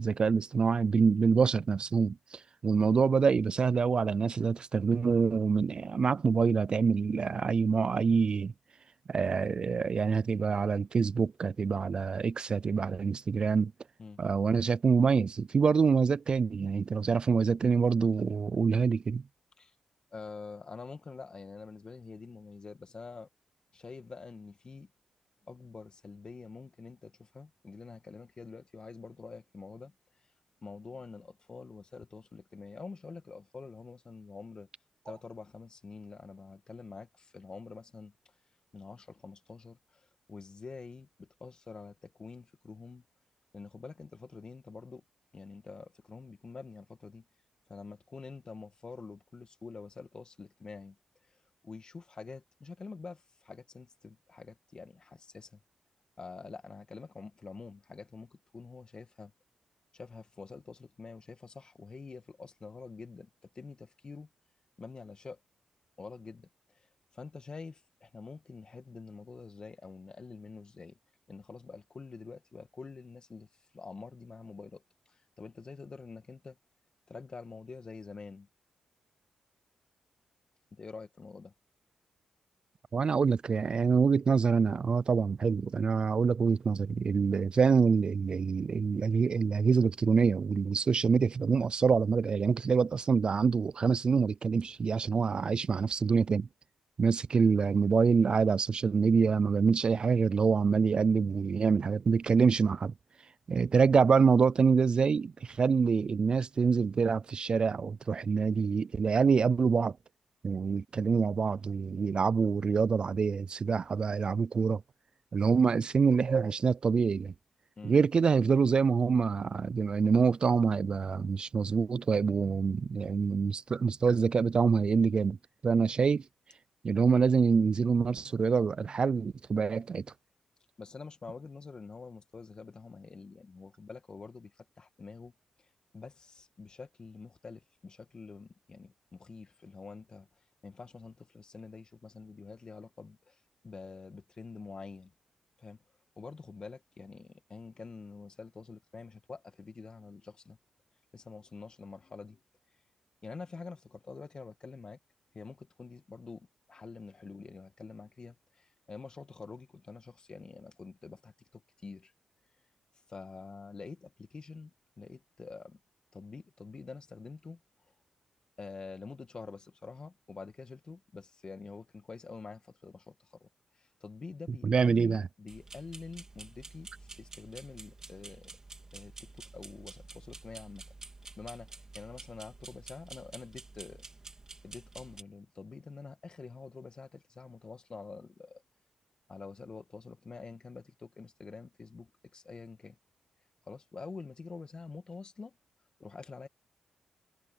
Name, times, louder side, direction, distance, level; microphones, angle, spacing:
voice 1, 0.0-8.5 9.1-13.7 14.2-19.2 82.9-96.5 97.0-102.9 103.5-110.0 110.4-114.8 115.3-117.3 117.8-125.4 125.6-126.2 126.8-130.1 174.6-175.3, right 5 dB, 50° right, 0.4 m, -26 dB
voice 2, 20.1-23.3 23.7-24.9 25.4-29.9 30.6-34.7 35.0-38.1 38.7-43.0 43.5-45.0 45.3-47.3 47.7-51.0 51.6-55.6 56.2-59.3 59.9-63.3 63.6-64.3 64.8-65.4 66.0-66.9 67.1-71.0 71.3-73.5 73.7-74.8 75.1-76.6 77.1-78.5 80.7-81.5 117.8-118.0 130.8-135.3 135.9-140.3 140.6-143.4 143.6-145.1 145.6-145.8 146.2-150.6 151.1-152.4 153.2-155.0 155.3-162.1 163.1-165.8 166.1-167.6 168.6-173.5 173.7-178.6 178.9-180.9 181.4-184.0 184.6-188.6 189.3-193.0 193.7-195.6 196.0-196.5, left 4 dB, 45° left, 2.1 m, -47 dB
sound 1, 175.5-185.2, right 3 dB, 30° right, 3.2 m, -50 dB
cardioid pair, 70°, 2 cm